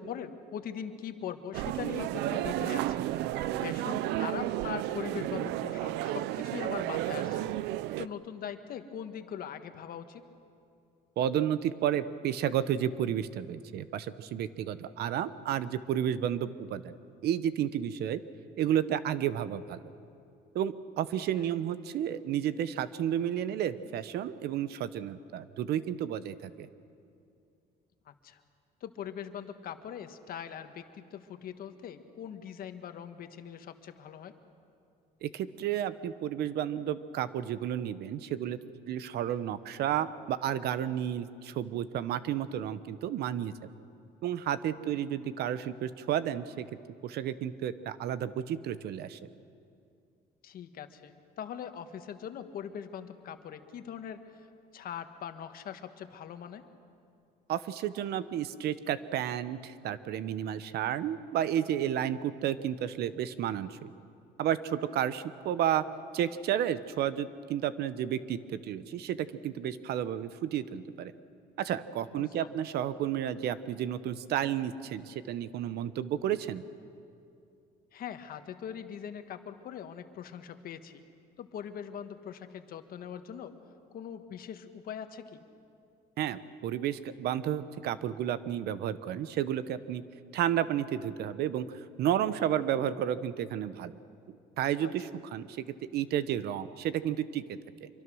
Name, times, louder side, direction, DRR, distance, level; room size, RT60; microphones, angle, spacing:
voice 1, 0.0-3.0 3.5-7.5 8.0-10.2 21.4-21.5 28.1-28.4 28.8-34.3 44.8-45.0 50.4-54.5 54.7-56.6 72.1-72.5 77.9-81.0 81.4-83.5 83.9-85.5 94.8-94.9, left 8 dB, 60° left, 8 dB, 1.5 m, -41 dB
sound 1, 1.5-8.1, right 14 dB, 90° right, 0.6 m, -32 dB
voice 2, 11.2-16.9 17.2-18.2 18.6-19.8 20.5-26.7 35.2-38.6 38.9-43.5 44.2-46.7 47.0-49.2 57.5-63.9 64.4-65.8 66.1-71.1 71.6-76.6 86.2-90.0 90.3-94.0 94.3-95.7 95.9-97.9, right 10 dB, 70° right, 14 dB, 1.0 m, -32 dB
25.5 x 23.5 x 6.3 m, 2.5 s
cardioid pair, 110°, 17 cm